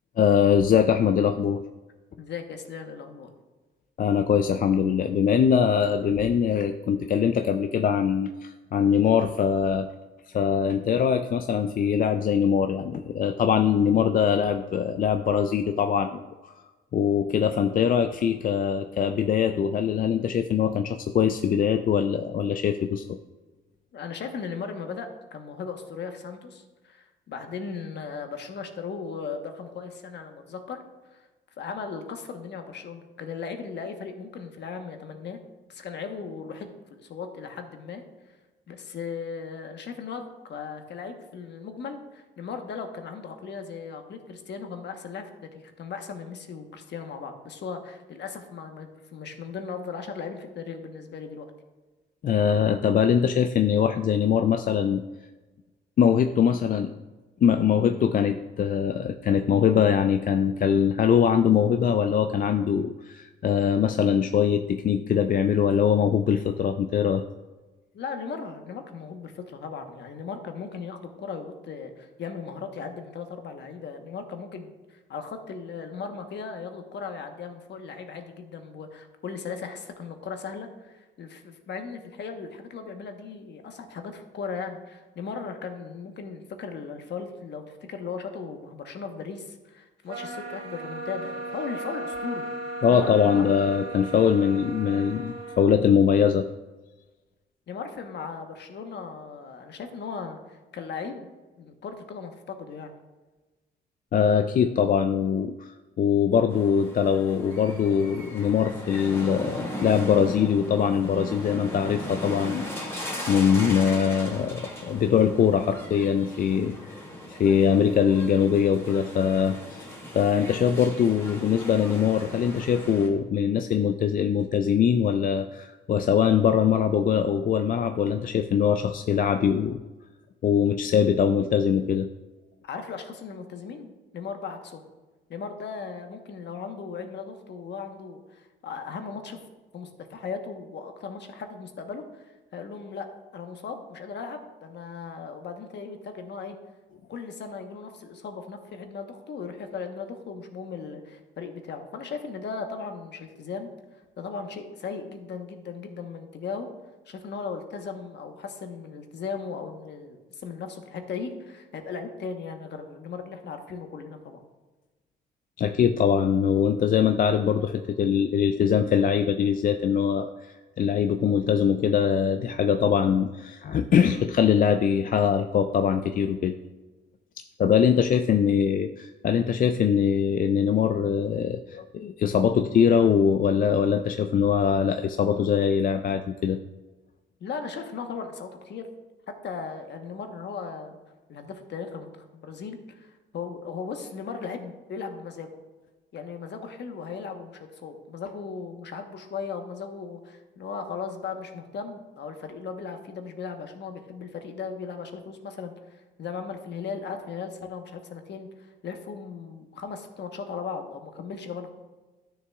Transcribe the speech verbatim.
آه، ازيك يا احمد؟ إيه الاخبار؟ ازيك يا اسلام؟ إيه الاخبار؟ انا كويس الحمد لله. بما ان بما ان كنت كلمتك قبل كده عن عن نيمار، ف فانت ايه رايك مثلا في لاعب زي نيمار؟ يعني آه، طبعا نيمار ده لاعب لاعب برازيلي طبعا وكده. فانت ايه رايك فيه ك... كبداياته؟ هل هل انت شايف ان هو كان شخص كويس في بداياته، ولا ولا شايف ايه بالظبط؟ انا شايف ان نيمار لما بدأ كان موهبة اسطورية في سانتوس. بعدين آه، برشلونة اشتروه برقم كويس يعني على ما اتذكر. فعمل كسر الدنيا مع برشلونة، كان اللعيب اللي اي فريق ممكن في العالم يتمناه. بس كان عيبه الوحيد في الاصابات الى حد ما. بس آه، انا شايف ان هو ك- كلاعب في المجمل، نيمار ده لو كان عنده عقلية زي عقلية كريستيانو كان بقى احسن لاعب في التاريخ، كان بقى احسن من ميسي وكريستيانو مع بعض. بس هو للاسف ما ما- مش من ضمن افضل عشر لاعبين في التاريخ بالنسبة لي دلوقتي. آه، طب هل انت شايف ان واحد زي نيمار مثلا موهبته مثلا م- موهبته كانت آه، كانت موهبة؟ يعني كان كان هل هو عنده موهبة، ولا هو كان عنده آه، مثلا شوية تكنيك كده بيعمله، ولا هو موهوب بالفطرة؟ انت ايه رأيك؟ لا، نيمار نيمار كان موهوب بالفطره طبعا. يعني نيمار كان ممكن ياخد الكره ويقط، يعمل مهارات، يعدي من ثلاث اربع لعيبه. نيمار كان ممكن على خط ال- المرمى كده ياخد الكره ويعديها من فوق اللعيب عادي جدا ب- بكل سلاسه، يحسسك ان الكره سهله. الف- مع ان في الحقيقه الحاجات اللي هو بيعملها دي اصعب حاجات في الكوره يعني. نيمار كان ممكن فاكر ال- الفاول، لو تفتكر، اللي هو شاطه مع برشلونه في باريس في ماتش الست واحد الريمونتادا، الفاول الفاول الاسطوري. اه نيمار طبعا، نيمار ده كان فاول من من الفاولات المميزة. نيمار في مع برشلونة، انا شايف ان هو كان لعيب كرة القدم هتفتقده يعني. آه، اكيد طبعا. و وبرضه انت لو وبرضه نيمار في ال- لاعب برازيلي، وطبعا البرازيل زي ما انت عارفها طبعا من آه، بتوع الكورة حرفيا في في أمريكا الجنوبية وكده. ف فأنت شايف برضو بالنسبة لنيمار، هل أنت شايفه من الناس الملتز... الملتزمين، ولا وسواء بره الملعب أو جوه أو جوه الملعب، ولا أنت شايف إن هو شخص لعبي و... ومش ثابت أو ملتزم وكده؟ عارف الاشخاص اللي ملتزمين؟ نيمار بقى عكسهم. نيمار ده ممكن لو عنده عيد ميلاد اخته وهو عنده اهم ماتش في في مست- في حياته واكتر ماتش هيحدد مستقبله، هيقول لهم لا انا مصاب مش قادر العب انا. وبعدين تلاقيه بيتفاجئ ان هو ايه، كل سنه يجي له نفس الاصابه في نفس عيد ميلاد اخته ويروح يحضر عيد ميلاد اخته ومش مهم الفريق بتاعه. فانا شايف ان ده طبعا مش التزام، ده طبعا شيء سيء جدا جدا جدا من اتجاهه. شايف ان هو لو التزم او حسن من التزامه او ان حسن من نفسه في الحته دي هيبقى لعيب تاني يعني غير نيمار اللي احنا عارفينه كلنا طبعا. أكيد طبعا. وأنت زي ما أنت عارف برضو حتة ال... الالتزام في اللعيبة دي بالذات، إن هو اللعيب يكون ملتزم وكده، دي حاجة طبعا بتخلي اللاعب يحقق ألقاب طبعا كتير وكده. طب هل انت شايف ان هل انت شايف ان ان نيمار آه، اصاباته كتيره، و- ولا ولا انت شايف ان هو لا، اصاباته زي اي لاعب عادي وكده؟ لا، انا شايف ان هو طبعا اصاباته كتير حتى. يعني نيمار هو الهداف التاريخي لمنتخب البرازيل. هو هو بص، نيمار لعيب بيلعب بمزاجه. يعني مزاجه حلو هيلعب ومش هيتصاب، مزاجه مش عاجبه شويه او مزاجه ان هو خلاص بقى مش مهتم، او الفريق اللي هو بيلعب فيه ده مش بيلعب عشان هو بيحب الفريق ده، بيلعب عشان فلوس مثلا. زي ما عمل في الهلال، قعد في الهلال سنه ومش عارف سنتين، لعب فيهم خمس ست ماتشات على بعض او ما كملش كمان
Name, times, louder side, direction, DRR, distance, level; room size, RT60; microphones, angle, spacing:
voice 1, 0.2-1.6 4.0-9.9 10.3-16.2 16.9-23.2 52.2-55.0 56.0-56.9 57.4-67.2 92.8-96.5 104.1-105.7 106.0-117.0 117.3-119.9 120.1-129.8 130.4-132.1 165.6-170.3 170.8-176.5 177.6-186.6, left 8 dB, 45° left, 8 dB, 0.4 m, -22 dB
voice 2, 2.2-3.3 23.9-30.8 31.1-31.3 31.6-35.4 35.7-38.0 38.7-51.5 67.9-93.6 97.7-101.3 101.6-102.9 132.6-134.8 135.3-139.4 139.7-142.3 142.5-146.5 147.1-153.7 154.2-156.7 157.1-164.4 187.4-188.9 189.3-191.0 191.3-195.5 196.1-211.7, left 5 dB, 60° left, 6 dB, 1.1 m, -37 dB
sound 1, 90.1-95.6, right 1 dB, 90° right, 2.9 m, -36 dB
Amusement park attraction ride, 106.5-123.1, left 1 dB, 15° left, 2.3 m, -38 dB
12.5 x 6.8 x 2.3 m, 1.2 s
cardioid pair, 90°, 20 cm